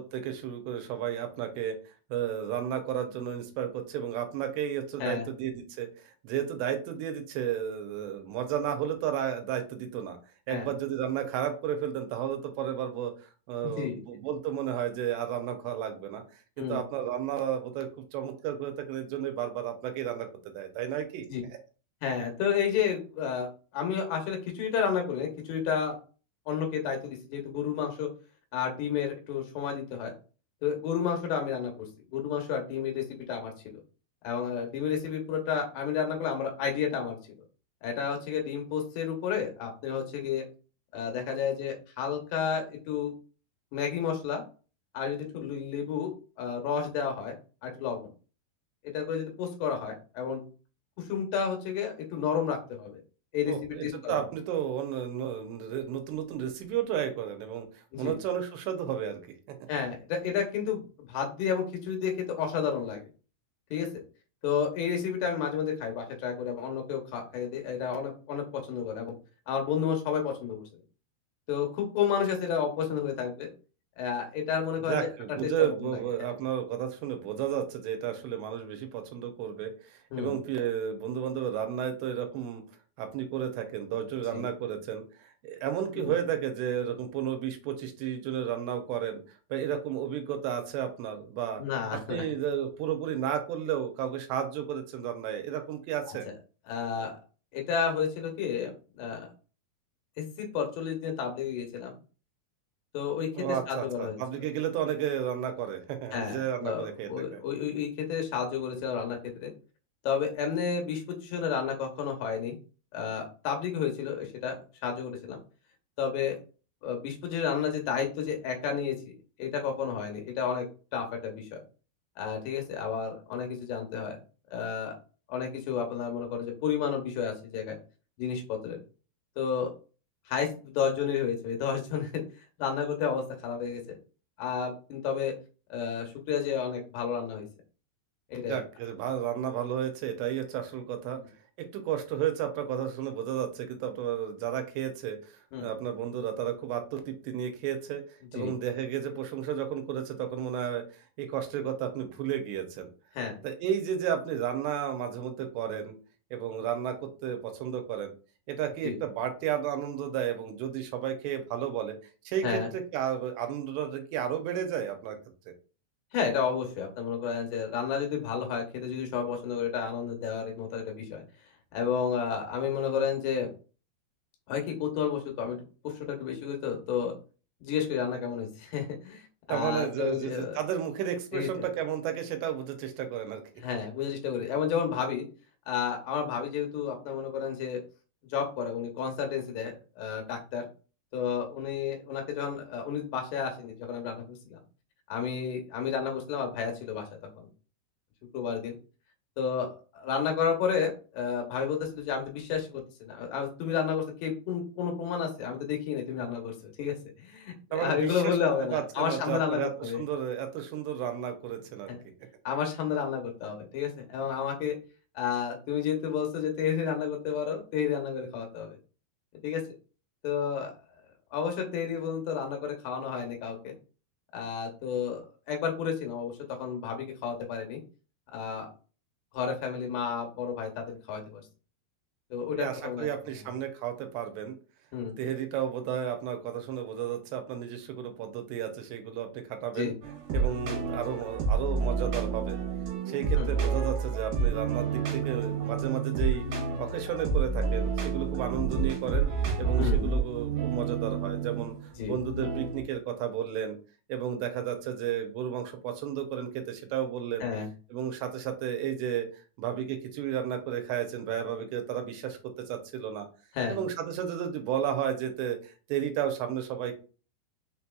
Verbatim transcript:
থেকে শুরু করে সবাই আপনাকে আ রান্না করার জন্য ইন্সপায়ার করছে এবং আপনাকেই হচ্ছে হ্যাঁ। দায়িত্ব দিয়ে দিচ্ছে। যেহেতু দায়িত্ব দিয়ে দিচ্ছে আ মজা না হলে তো আর আ দায়িত্ব দিত না। হ্যাঁ। একবার যদি রান্না খারাপ করে ফেলতেন তাহলে তো পরের বার ব আ জি, ব জি। বলতে মনে হয় যে আর রান্না করা লাগবে না। কিন্তু হুম। আপনার রান্না বোধহয় খুব চমৎকার করে থাকেন এর জন্যই বারবার আপনাকেই রান্না করতে দেয়। তাই নয় কি? জি। হ্যাঁ, তো এই যে আ আমি আসলে খিচুড়িটা রান্না করি নাই। খিচুড়িটা অন্যকে দায়িত্ব দিচ্ছি। যেহেতু গরুর মাংস আর ডিমের একটু সময় দিতে হয়। তো গরুর মাংসটা আমি রান্না করছি। গরুর মাংস আর ডিমের রেসিপিটা আমার ছিল। এবং আ ডিমের রেসিপি পুরোটা আমি রান্না করলে আমার আইডিয়াটা আমার ছিল। এটা হচ্ছে গিয়ে ডিম পোস্টের উপরে আপনি হচ্ছে গিয়ে আ দেখা যায় যে হালকা একটু ম্যাগি মসলা আর যদি একটু লে লেবু আ রস দেওয়া হয় আর একটু লবণ। এটা করে যদি পোস্ট করা হয় এবং কুসুমটা হচ্ছে গিয়ে একটু নরম রাখতে হবে। এই ওহ! রেসিপি এটা টেস্ট তো করার জন্য। আপনি তো অন ন রে নতুন, নতুন রেসিপিও ট্রাই করেন এবং মনে জি। হচ্ছে অনেক সুস্বাদু হবে আরকি। হ্যাঁ, এটা এটা কিন্তু ভাত দিয়ে এবং খিচুড়ি দিয়ে খেতে অসাধারণ লাগে। ঠিক আছে? তো এই রেসিপিটা আমি মাঝে, মাঝে খাই। বাসায় ট্রাই করি এবং অন্যকেও খা খাইয়ে দেই। এটা অনেক, অনেক পছন্দ করে এবং আমার বন্ধু-বান্ধব সবাই পছন্দ করছে। তো খুব কম মানুষ আছে এটা অপছন্দ করে থাকবে। অ্যা এটা মনে করেন যে যাক একটা বুঝে টেস্ট ব অন্যরকম ব লাগে। হ্যাঁ। আপনার কথা শুনে বোঝা যাচ্ছে যে এটা আসলে মানুষ বেশি পছন্দ করবে হুম, এবং পি বন্ধু-বান্ধবের রান্নায় তো এরকম আপনি করে থাকেন। দশ জন জি। রান্না করেছেন। এ এমন কি হুম। হয়ে থাকে যে এরকম পনেরো, বিশ, পঁচিশ, ত্রিশ জনের রান্নাও করেন বা এরকম অভিজ্ঞতা আছে আপনার? বা না। আপনি যে পুরোপুরি না করলেও কাউকে সাহায্য করেছেন রান্নায়, এরকম কি আছে? আচ্ছা। আ এটা হয়েছিল কি আ এসএসসির পর চল্লিশ দিনের তাবলিগে গিয়েছিলাম। তো ওই ও ক্ষেত্রে আচ্ছা, সাহায্য আচ্ছা। করা হয়েছিল। পাবলিকে গেলে তো অনেকে রান্না করে। হ্যাঁ, নিজেরাই তো রান্না করে খেয়ে ওই থাকে। ওই ওই ওই ক্ষেত্রে সাহায্য করেছিলাম রান্নার ক্ষেত্রে। তবে এমনি বিশ পঁচিশ জনের রান্না কখনো হয়নি। আ তাবলিগ হয়েছিল সেটা সাহায্য করেছিলাম। তবে আ বিশ পঁচিশ জনের রান্নার যে দায়িত্ব যে একা নিয়েছি, এটা কখনো হয়নি। এটা অনেক টাফ একটা বিষয়। আ ঠিক আছে? আবার অনেক কিছু জানতে হয়। আ অনেক কিছু আপনার মনে করেন যে পরিমাণও বিষয় আছে এই জায়গায় জিনিসপত্রের। তো হাইয়েস্ট দশ জনেরই হয়েছে। ওই দশ জনের রান্না করতে অবস্থা খারাপ হয়ে গেছে। আ কিন্তু তবে আ শুকরিয়া যে অনেক ভালো রান্না হইছে। এটাই। যাক ভা রান্না ভালো হয়েছে এটাই হচ্ছে আসল কথা। হুম, একটু কষ্ট হয়েছে আপনার কথা শুনে বোঝা যাচ্ছে। কিন্তু আপনার যারা খেয়েছে আ হুম, আপনার বন্ধুরা তারা খুব আত্মতৃপ্তি নিয়ে খেয়েছে জি। এবং দেখা গিয়েছে প্রশংসা যখন করেছে তখন মনে হয় এই কষ্টের কথা আপনি ভুলে গিয়েছেন। হ্যাঁ, তা এই যে, যে আপনি রান্না মাঝেমধ্যে করেন এবং রান্না করতে পছন্দ করেন, এটা কি জি। একটা বাড়তি আ আনন্দ দেয় এবং যদি সবাই খেয়ে ভালো বলে, সেই হ্যাঁ, ক্ষেত্রে কি আ আনন্দটা কি আরো বেড়ে যায় আপনার ক্ষেত্রে? হ্যাঁ, এটা অবশ্যই। আপনার মনে করেন যে রান্না যদি ভালো হয়, খেতে যদি সবাই পছন্দ করে, এটা আনন্দ দেওয়ারই মতো একটা বিষয়। এবং আ আমি মনে করেন যে হয় কি কৌতূহলবশত আমি একটু প্রশ্নটা একটু বেশি করি তো, তো জিজ্ঞেস করি রান্না কেমন হইছে? আ তার মানে তো যে যে যে তাদের মুখের এক্সপ্রেশন এইটাই। টা কেমন থাকে সেটাও বোঝার চেষ্টা করেন আরকি। হ্যাঁ, বোঝার চেষ্টা করি। এমন যেমন ভাবি, আ আমার ভাবি যেহেতু আপনার মনে করেন যে জব করে, উনি কনসালটেন্সি দেয়, আ ডাক্তার। তো উনি উনাকে যখন আ উনি বাসায় আসেনি যখন আমি রান্না করছিলাম। আমি আমি রান্না করছিলাম আর ভাইয়া ছিল বাসায় তখন। শুক্রবার দিন। তো রান্না করার পরে আ ভাবি বলতেছিল যে, "আমি তো বিশ্বাসই করতেছি না। আ তুমি রান্না করছো কে কোন কোন প্রমাণ আছে? আমি তো দেখিই নাই তুমি রান্না করছো।" ঠিক আছে? তার মানে আর এগুলো বিশ্বাস বললে করতে হবে না। পারছেন আমার না যে সামনে রান্না আপনারা এত করতে হবে। সুন্দর এত সুন্দর রান্না করেছেন হ্যাঁ, আরকি। আমার সামনে রান্না করতে হবে। ঠিক আছে? এবং আমাকে আ তুমি যেহেতু বলছো যে তেহেরি রান্না করতে পারো, তেহেরি রান্না করে খাওয়াতে হবে। ঠিক আছে? তো আহ, অবশ্য তেহেরি পর্যন্ত রান্না করে খাওয়ানো হয়নি কাউকে। আ তো একবার করেছিলাম অবশ্য তখন ভাবিকে খাওয়াতে পারিনি। আ ঘরের ফ্যামিলি মা, বড় ভাই তাদেরকে খাওয়াইতে পারছি। তো ওইটা একটা আশা কেমন করি লাগছে। আপনি হুম, সামনে খাওয়াতে পারবেন। হুম, তেহেরিটাও বোধহয় আপনার কথা শুনে বোঝা যাচ্ছে আপনার নিজস্ব কোনো পদ্ধতি আছে সেগুলো আপনি জি, খাটাবেন এবং আরো আরো মজাদার হবে। সেই হুম, ক্ষেত্রে বোঝা যাচ্ছে যে আপনি রান্নার দিক থেকে মাঝে, মাঝে যেই অকেশন এ করে থাকেন সেগুলো খুব আনন্দ নিয়ে করেন এবং হুম, সেগুলো খু খুব মজাদার হয়। যেমন জি, বন্ধুদের পিকনিকের কথা বললেন এবং দেখা যাচ্ছে যে গরুর মাংস পছন্দ করেন খেতে সেটাও বললেন হ্যাঁ, এবং সাথে, সাথে এই যে ভাবিকে খিচুড়ি রান্না করে খাইয়েছেন ভাইয়া-ভাবিকে তারা বিশ্বাস করতে চাচ্ছিল না। হ্যাঁ, এবং সাথে, সাথে যদি বলা হয় যে তে তেরিটাও সামনে সবাই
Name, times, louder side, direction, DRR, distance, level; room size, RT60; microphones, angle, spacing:
voice 1, 0.0-10.2 10.5-16.2 16.6-21.3 53.5-59.6 74.8-82.6 83.0-89.2 89.5-91.6 91.9-96.3 103.3-107.4 138.5-141.2 141.6-150.8 151.2-152.9 153.4-155.9 156.3-158.1 158.5-162.0 162.3-165.2 179.5-183.4 207.7-212.0 232.5-234.5 235.2-239.9 240.3-242.6 243.1-246.5 246.8-249.3 249.6-253.8 254.1-257.5 257.9-263.3 263.7-266.9, right 10 dB, 85° right, 6 dB, 2.8 m, -32 dB
voice 2, 22.0-23.5 23.7-26.0 26.5-28.1 28.5-30.1 30.6-31.9 32.1-33.8 34.2-37.2 37.8-40.4 40.9-43.1 43.7-44.4 44.9-46.1 46.4-47.4 47.6-48.1 48.8-50.4 51.0-53.0 53.3-53.6 53.8-54.1 57.9-58.2 59.7-63.1 63.7-64.0 64.4-69.2 69.5-70.6 71.5-73.5 74.0-75.1 75.4-76.3 80.1-80.3 84.3-84.5 86.0-86.1 91.6-92.2 96.1-96.3 96.7-97.2 97.5-99.3 100.2-102.0 102.9-104.2 106.1-109.5 110.0-112.6 112.9-114.6 114.8-115.4 116.0-116.4 116.8-119.1 119.4-120.7 120.9-121.6 122.2-124.2 124.5-125.0 125.3-127.8 128.2-128.8 129.4-129.7 130.3-132.2 132.6-133.8 134.4-135.3 135.7-137.5 138.3-138.6 141.1-141.3 145.5-145.7 148.3-148.5 153.1-153.4 158.8-159.0 162.4-162.7 166.1-171.2 171.7-173.5 174.5-175.6 176.0-177.1 177.6-179.2 179.5-180.6 181.3-181.5 183.6-185.2 185.7-187.8 188.3-190.7 191.1-194.6 195.1-197.0 197.4-197.5 198.3-198.8 199.4-210.0 211.9-212.0 212.5-214.8 215.2-218.8 219.4-219.6 220.2-220.7 221.3-223.7 224.3-226.3 226.6-227.8 228.3-228.7 229.3-231.4 232.3-233.1 234.9-235.2 239.7-239.9 243.4-243.5 249.8-250.1 252.0-252.1 257.4-257.7 263.5-263.8, left 7 dB, 80° left, 2 dB, 2.9 m, -31 dB
sound 1, 240.0-252.8, right 5 dB, 70° right, 2.8 m, -29 dB
6.4 x 2.8 x 2.3 m, 0.36 s
omnidirectional pair, 4.8 m